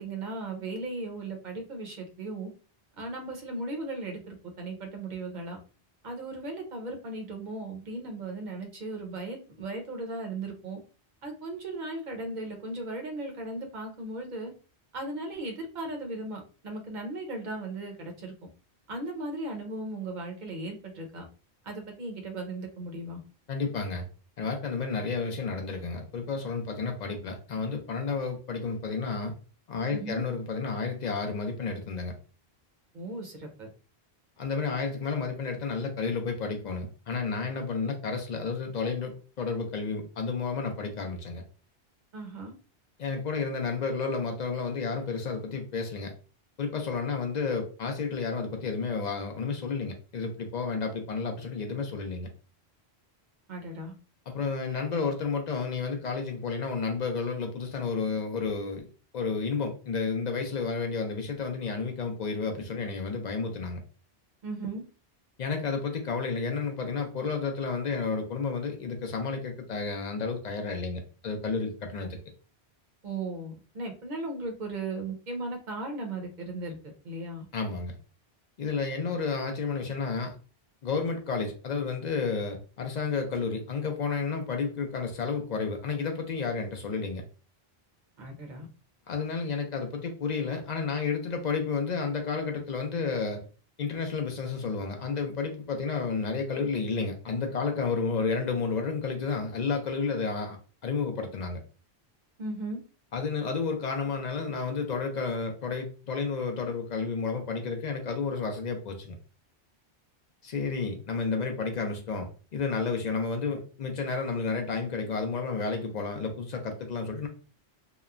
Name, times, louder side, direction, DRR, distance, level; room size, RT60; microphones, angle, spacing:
voice 1, 0.0-2.5 3.0-5.6 6.0-10.8 11.2-14.5 14.9-18.3 18.9-21.2 21.6-23.2 29.9-30.2 32.9-33.7 42.1-42.5 53.5-53.9 64.4-64.8 73.0-76.7 77.0-77.5 88.2-88.7 102.4-102.8, right 2 dB, 50° right, 3 dB, 0.8 m, -37 dB
voice 2, 23.5-24.1 24.4-29.3 29.7-32.1 34.4-41.4 43.0-46.1 46.6-52.3 54.3-58.9 59.1-63.8 65.4-72.2 77.5-78.0 78.6-80.3 80.8-87.2 89.1-93.4 93.8-100.6 100.8-101.6 103.1-109.1 110.4-117.3, left 4 dB, 55° left, 4 dB, 0.5 m, -31 dB
2.9 x 2.0 x 2.3 m, 0.36 s
omnidirectional pair, 1.1 m